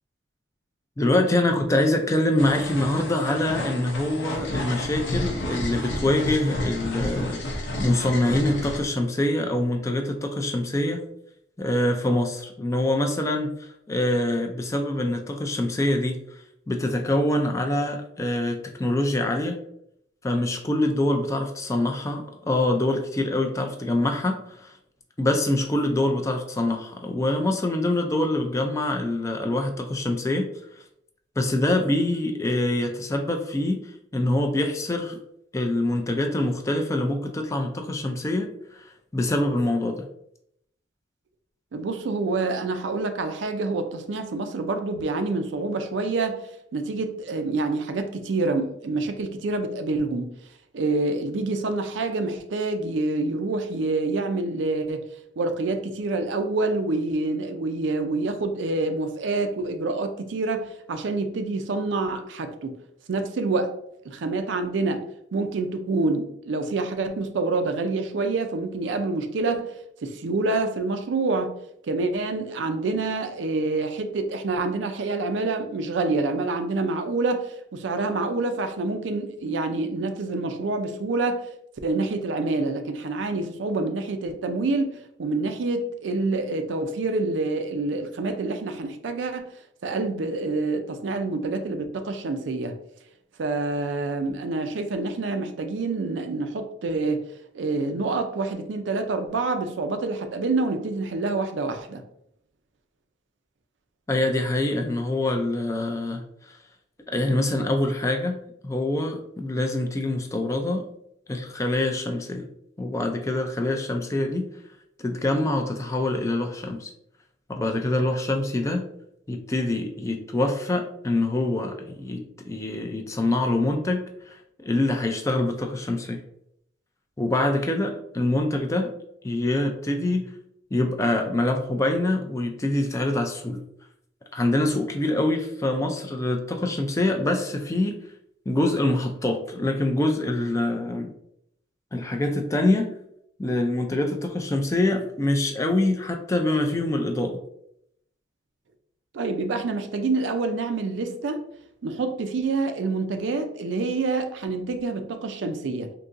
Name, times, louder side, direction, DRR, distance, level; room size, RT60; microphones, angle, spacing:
voice 1, 1.0-11.0 11.6-19.6 20.2-24.7 25.2-30.5 31.4-35.2 35.5-40.1 104.1-106.6 107.1-108.4 108.6-110.9 111.3-112.5 112.8-114.5 115.0-116.9 117.5-118.9 119.3-126.2 127.2-128.9 129.2-130.3 130.7-133.6 134.3-138.0 138.5-141.1 141.9-142.9 143.4-147.4, left 1 dB, 15° left, 4 dB, 0.3 m, -25 dB
sound 1, 2.4-8.9, left 1 dB, 80° left, 0.7 m, -30 dB
voice 2, 41.7-46.4 46.7-50.3 50.7-55.0 55.4-62.8 63.1-63.7 64.0-65.0 65.3-71.5 71.9-81.4 81.8-84.9 85.2-89.5 89.8-92.8 93.4-97.2 97.5-102.0 149.1-151.4 151.8-155.9, right 3 dB, 85° right, 7 dB, 0.4 m, -27 dB
3.8 x 2.7 x 2.5 m, 0.73 s
head